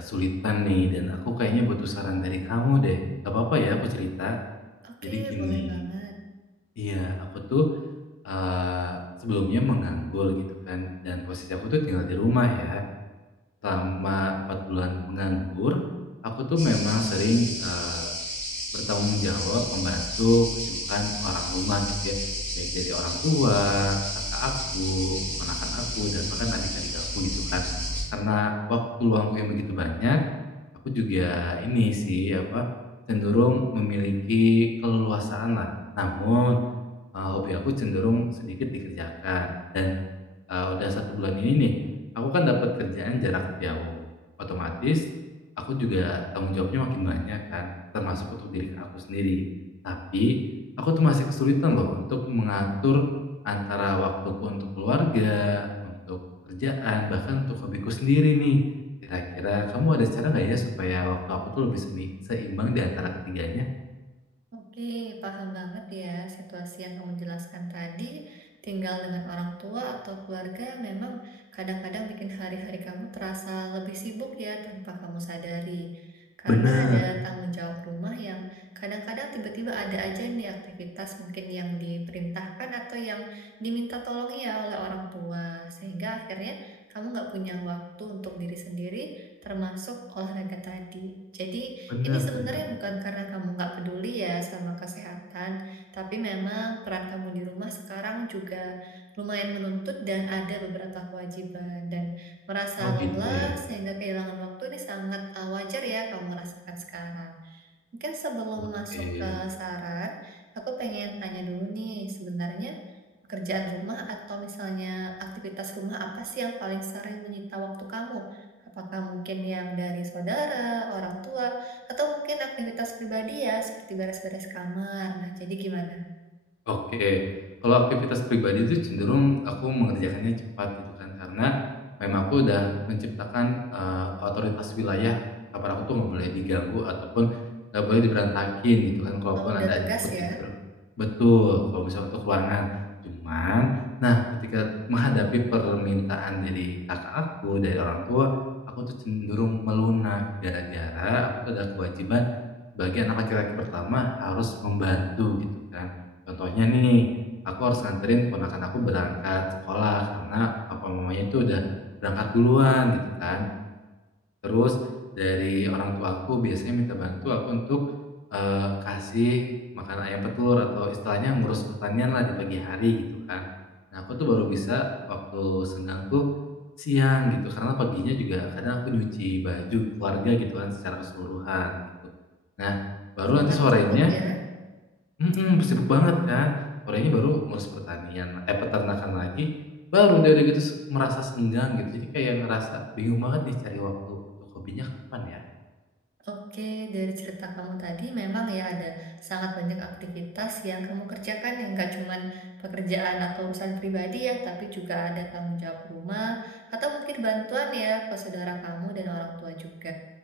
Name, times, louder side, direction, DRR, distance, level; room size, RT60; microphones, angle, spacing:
voice 1, 0.0-4.4 5.0-5.8 6.8-7.7 8.2-12.8 13.6-15.8 16.2-18.1 18.7-22.2 22.6-24.0 24.3-27.6 28.1-30.2 30.8-32.7 33.1-36.6 37.1-40.0 40.5-41.7 42.2-44.0 44.4-45.0 45.6-49.4 49.8-50.4 50.8-53.1 53.4-56.2 56.5-58.6 59.0-63.7 76.5-77.0 91.9-92.6 102.8-103.5 108.9-109.4 126.7-127.2 127.6-130.7 131.0-131.6 132.0-135.2 135.5-137.4 137.7-139.8 140.2-140.5 141.0-142.7 143.0-148.3 148.8-152.3 152.7-155.5 155.7-155.9 156.3-157.1 157.5-161.6 162.0-163.5 164.4-164.8 165.2-167.8 168.3-173.4 173.9-176.3 176.8-181.8 182.6-182.8 183.2-184.2 185.2-186.5 186.9-189.5 189.9-194.2 194.5-195.4, left 2 dB, 80° left, 5 dB, 0.4 m, -25 dB
voice 2, 4.8-6.2 64.5-75.9 76.4-107.6 108.0-112.8 113.3-118.4 118.8-126.0 139.4-140.4 183.4-184.4 196.2-209.9, right 2 dB, 50° right, 4 dB, 0.3 m, -33 dB
sound 1, 16.6-28.0, equal, 5° left, 0.6 m, -32 dB
4.6 x 2.2 x 2.3 m, 1.2 s
head